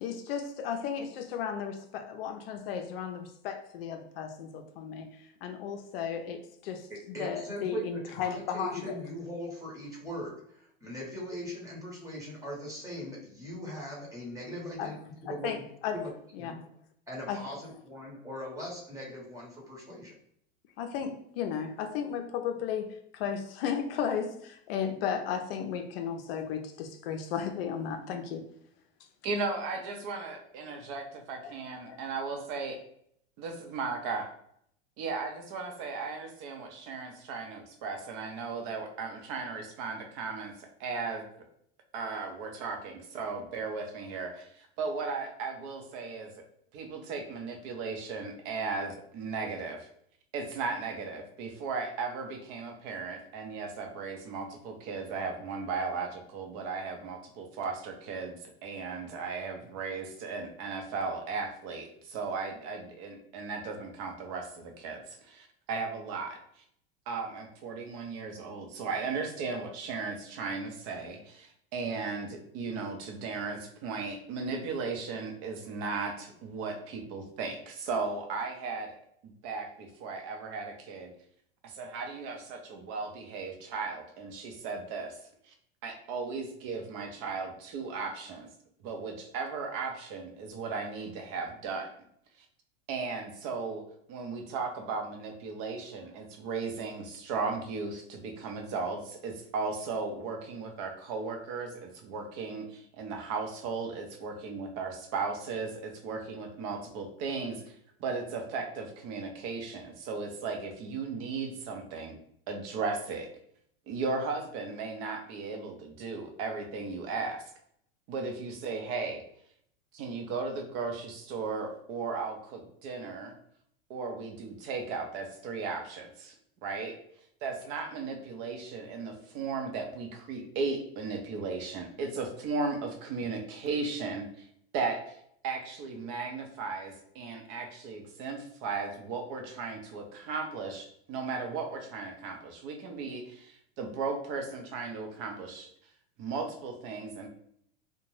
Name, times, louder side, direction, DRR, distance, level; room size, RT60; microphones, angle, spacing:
voice 1, 0.0-5.1 5.4-8.9 14.8-14.9 15.3-16.0 16.3-16.5 17.3-17.4 20.8-28.4, left 7 dB, 70° left, 6 dB, 0.5 m, -34 dB
voice 2, 7.1-15.0 15.2-15.5 15.9-16.1 16.4-16.6 17.1-20.1, equal, 10° right, -4 dB, 0.9 m, -40 dB
voice 3, 29.2-31.0 31.3-32.8 33.4-34.3 35.0-41.3 41.9-46.3 46.7-49.9 50.3-66.4 67.1-79.0 79.2-81.1 81.6-85.2 85.4-85.5 85.8-88.5 88.8-91.9 92.9-107.6 108.0-112.2 112.5-113.3 113.9-117.4 118.1-119.2 119.9-123.3 123.9-126.4 126.6-127.0 127.4-134.5 134.7-135.2 135.4-145.7 146.2-147.3, right 4 dB, 50° right, 4 dB, 0.7 m, -36 dB
2.4 x 2.2 x 3.1 m, 0.69 s
hypercardioid pair, 110°, 30 cm